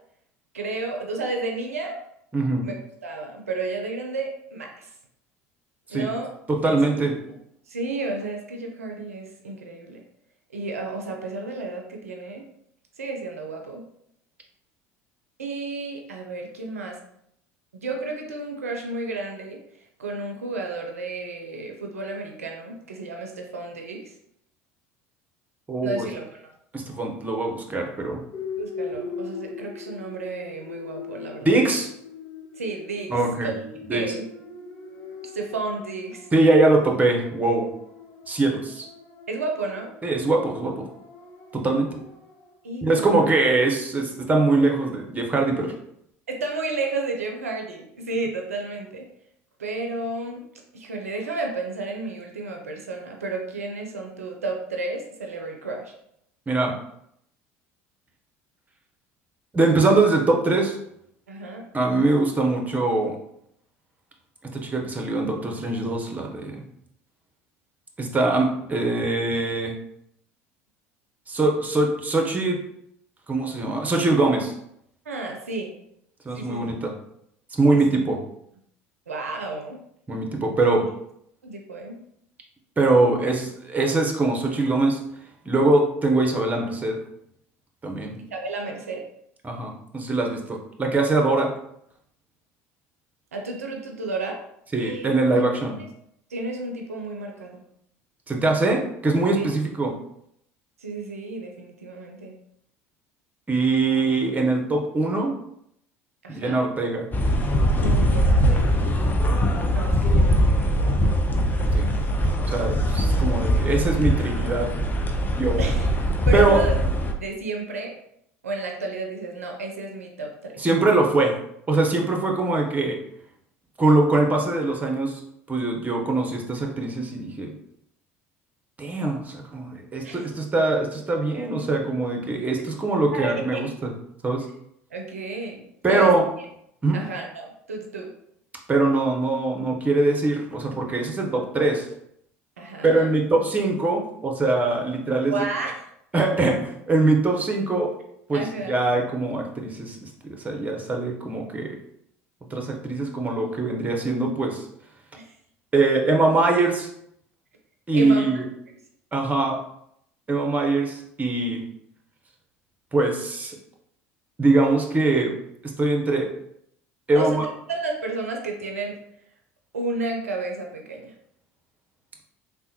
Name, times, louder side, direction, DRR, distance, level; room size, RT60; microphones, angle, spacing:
voice 1, 0.5-2.0 2.6-2.8 3.0-4.9 5.9-6.3 6.6-7.0 7.3-7.4 7.7-10.0 10.5-12.4 13.0-13.8 15.4-17.0 17.7-19.6 20.0-24.1 25.8-26.5 28.6-31.6 32.6-33.5 33.9-34.3 35.3-36.3 39.3-39.9 42.6-43.1 46.3-49.1 49.6-50.4 50.7-55.9 61.3-61.6 75.1-75.7 76.3-76.7 77.7-77.8 79.1-79.8 81.4-82.0 88.3-89.0 93.3-94.4 94.7-95.5 95.8-95.9 96.3-97.6 99.3-99.5 100.8-102.3 106.2-106.6 107.8-108.8 109.7-111.0 115.6-115.9 116.3-116.7 117.2-117.9 118.4-120.6 130.0-130.2 133.1-133.7 134.9-135.6 135.9-136.1 136.9-138.1 142.6-143.1 145.3-145.7 148.3-148.7 155.2-155.3 157.9-158.3 167.1-167.4 167.7-169.0 169.7-171.1, right 3 dB, 90° right, 2 dB, 0.4 m, -32 dB
voice 2, 2.3-2.7 5.9-6.1 6.5-7.1 25.7-26.1 26.7-28.2 31.4-31.9 33.1-33.5 33.9-34.1 36.3-37.7 38.3-38.9 40.0-40.7 41.5-41.9 42.8-45.7 56.5-56.7 59.5-60.8 61.7-63.2 64.5-66.6 68.0-69.8 71.3-72.6 73.3-74.5 76.2-76.9 77.6-78.2 80.1-80.9 82.8-85.0 85.4-87.0 87.8-88.2 89.4-91.5 94.7-95.8 98.3-99.9 103.5-105.3 106.3-107.1 111.7-111.9 112.5-114.7 115.4-115.6 116.3-116.6 120.6-121.3 121.7-123.0 123.8-125.2 125.5-127.5 128.8-133.9 134.2-134.5 135.8-136.2 136.8-137.0 138.7-141.9 142.8-145.4 146.1-147.9 148.3-151.7 152.5-154.7 155.7-156.9 157.9-158.4 159.1-159.6 160.3-161.6 162.9-163.6 164.4-165.3 165.6-166.3 167.1-167.4, right 2 dB, 20° right, 2 dB, 0.7 m, -22 dB
sound 1, 28.3-42.5, left 4 dB, 60° left, 0.8 m, -40 dB
sound 2, 107.1-117.1, equal, 25° left, 0.5 m, -21 dB
3.5 x 2.1 x 2.8 m, 0.74 s
hypercardioid pair, 65°, 8 cm